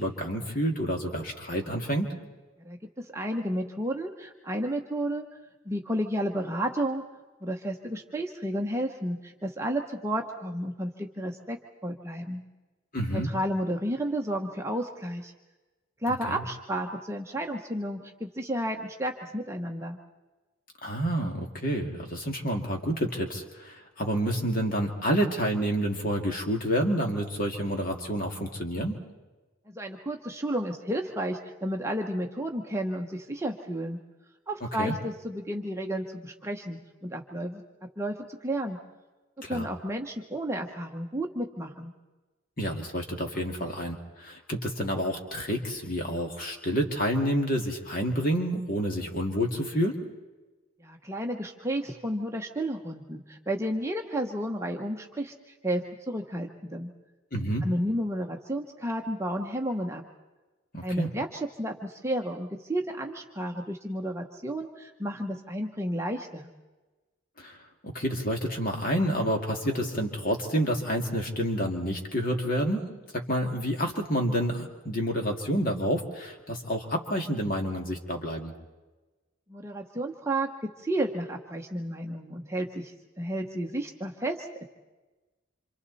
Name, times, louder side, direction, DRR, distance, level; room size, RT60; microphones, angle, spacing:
voice 1, 0.0-2.1 12.9-13.3 16.3-16.4 20.8-29.0 34.8-34.9 39.4-39.7 42.6-50.0 57.3-57.7 60.7-61.1 67.4-67.6 67.8-72.8 73.1-78.5, equal, 40° left, 2 dB, 2.4 m, -29 dB
voice 2, 2.6-5.2 5.6-7.0 7.4-12.4 13.2-15.3 16.0-20.0 29.7-34.0 34.5-37.6 38.0-38.8 39.5-41.9 50.8-56.9 57.6-60.0 60.8-66.5 79.5-84.5, right 1 dB, 15° right, 2 dB, 1.0 m, -32 dB
27.0 x 27.0 x 4.2 m, 1.2 s
head